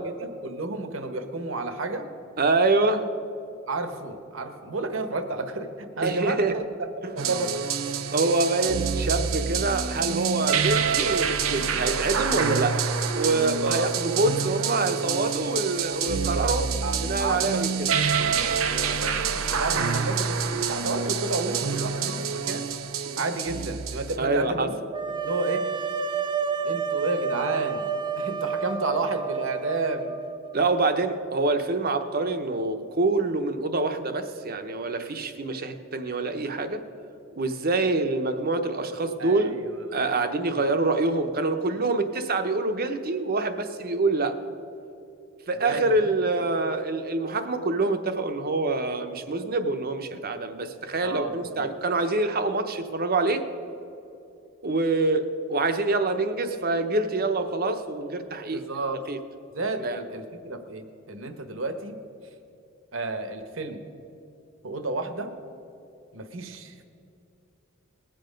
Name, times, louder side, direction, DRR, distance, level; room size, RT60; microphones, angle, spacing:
voice 1, 0.2-2.1 3.7-6.6 7.1-7.5 13.3-13.9 16.3-16.5 16.8-22.7 23.2-24.7 25.1-25.7 26.6-27.9 28.2-30.1 39.2-40.0 45.6-46.1 51.0-51.7 58.5-59.0 59.5-62.0 62.9-63.8 64.6-65.3 66.1-66.8, right 2 dB, 70° right, 8 dB, 1.1 m, -31 dB
voice 2, 2.4-3.1 6.0-6.5 8.1-12.8 13.1-16.7 17.0-17.9 23.1-23.2 24.2-24.7 30.5-36.8 37.4-39.5 39.9-44.4 45.5-53.4 54.6-58.6 59.1-59.2 59.8-60.0, right 3 dB, 45° right, 8 dB, 0.8 m, -26 dB
sound 1, 7.2-24.2, right 6 dB, 90° right, 0.7 m, -27 dB
sound 2, 24.9-30.8, right 6 dB, 25° right, 0.5 m, -30 dB
20.0 x 7.8 x 5.2 m, 2.7 s
head